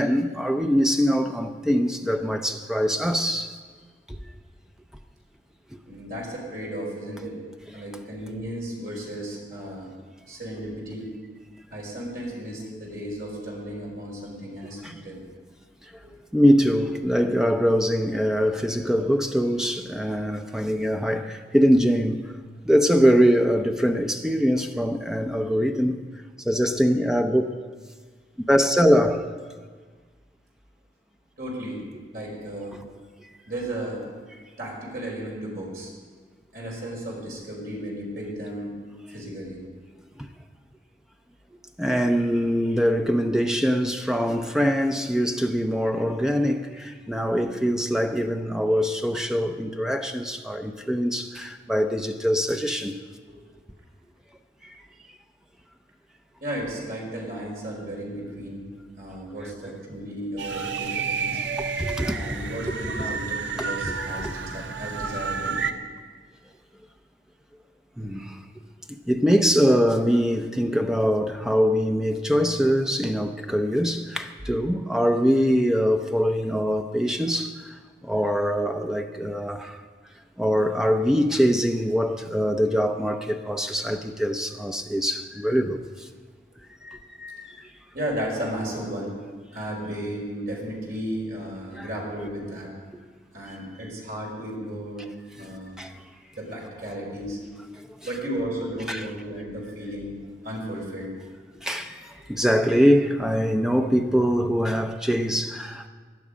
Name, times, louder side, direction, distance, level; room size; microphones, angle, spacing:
voice 1, 0.0-3.5 4.1-4.2 14.8-14.9 16.3-22.2 22.7-26.0 26.4-27.5 28.5-29.2 41.8-53.0 61.6-62.2 62.9-63.1 63.6-63.9 64.2-64.3 68.0-68.4 69.1-77.6 78.0-79.8 80.4-85.8 86.8-87.5 91.7-91.9 95.8-95.9 98.9-99.0 101.6-105.9, equal, 5° right, 0.7 m, -23 dB
voice 2, 5.8-7.4 7.7-9.9 10.3-11.1 11.7-15.2 16.0-16.1 31.4-31.8 32.1-32.7 33.5-34.1 34.6-35.9 36.5-38.7 39.1-39.6 53.3-53.4 56.4-58.7 58.9-61.4 62.0-65.6 74.4-74.5 87.9-89.2 89.5-92.7 93.3-95.0 95.3-95.8 96.3-97.4 98.0-101.2, right 1 dB, 55° right, 5.0 m, -34 dB
sound 1, 60.4-65.7, right 5 dB, 90° right, 0.8 m, -30 dB
18.0 x 11.5 x 5.1 m
head